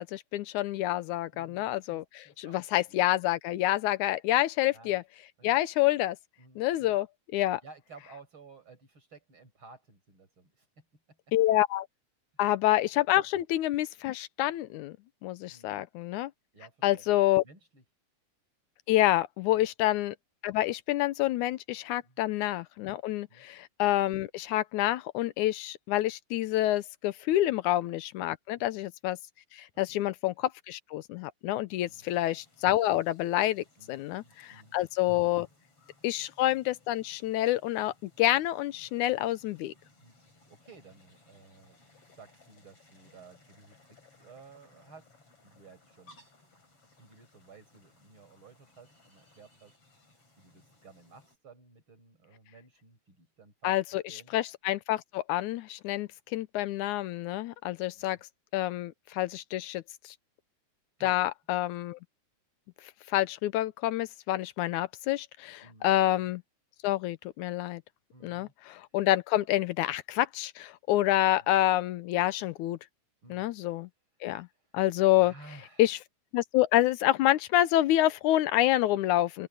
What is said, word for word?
Also, ich bin schon 'n Ja-Sager, ne? Also, sch was heißt Ja-Sager? Ja-Sager: „Ja, ich helfe Ja, dir. ja. Ja, ich hole das.“ Mhm, Ne, mhm. so, ja. Ja, ich glaube auch so, äh, die versteckten Empathen sind das so 'n bisschen. Ja, aber ich habe auch schon Dinge missverstanden, muss ich Mhm. sagen, ne? Ja, verständlich, Also menschlich. ja, wo Mhm. ich dann aber ich bin dann so 'n Mensch, ich hake Mhm. dann nach, ne? Und, Mhm. ähm, ich hake nach und ich weil ich dieses Gefühl im Raum nicht mag, ne, dass ich jetzt was dass ich Mhm. jemand vor 'n Kopf gestoßen habe, ne, und die jetzt Mhm. vielleicht sauer oder beleidigt Mhm. sind, ne? Mhm. Also, d ich räume das dann schnell und au gerne und schnell aus'm Weg. Okay, dann, äh, sagst du, dass du da gewisse Tricks, äh, hast, die du ja jetzt schon in gewisser Weise mir erläutert hast und erklärt hast, wie du das gerne machst dann mit den, äh, Menschen, die dich dann falsch Also, ich verstehen. spreche es einfach so an. Ich nenne das Kind beim Namen, ne? Also, ich Mhm. sage es, ähm, falls ich dich jetzt da, ähm f falsch rübergekommen ist, es war nicht meine Absicht. Mhm. Ähm, sorry, tut mir leid, ne? Mhm. Und dann kommt entweder: „Ach Quatsch“ oder, Mhm. ähm: „Ja, schon gut“, Mhm. ne, so, ja. Also, Ja. ich versuche also, es ist auch manchmal so wie auf rohen Eiern rumlaufen.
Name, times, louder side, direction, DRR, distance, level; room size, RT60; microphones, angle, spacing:
voice 1, 0.0-5.0 5.4-6.2 6.6-7.1 7.3-7.6 11.3-11.9 12.4-15.0 15.2-16.3 16.8-17.4 18.9-20.2 20.4-29.2 29.5-35.5 36.0-39.7 53.6-58.2 58.5-59.8 61.0-62.0 63.1-66.4 66.8-67.8 68.2-72.8 73.3-73.9 74.2-74.5 74.7-75.3 75.8-76.0 76.3-79.5, left 15 dB, 85° left, 2.1 m, -28 dB
voice 2, 1.3-3.0 4.7-5.0 5.4-5.6 6.4-7.0 7.6-11.2 15.5-15.7 16.5-17.8 19.5-19.7 22.0-22.2 23.3-23.5 27.5-27.6 28.6-28.7 29.9-30.0 31.8-32.1 33.8-34.8 35.4-35.5 40.0-40.1 40.5-41.8 42.1-45.1 45.4-46.2 47.0-49.7 50.4-54.3 57.9-58.2 61.0-61.2 65.6-66.4 68.1-68.5 71.2-71.5 73.2-73.5 74.2-74.4 75.1-75.8, right 4 dB, 40° right, 6.1 m, -55 dB
sound 1, 31.7-51.4, left 2 dB, 45° left, 8.0 m, -62 dB
open air
omnidirectional pair, 3.5 m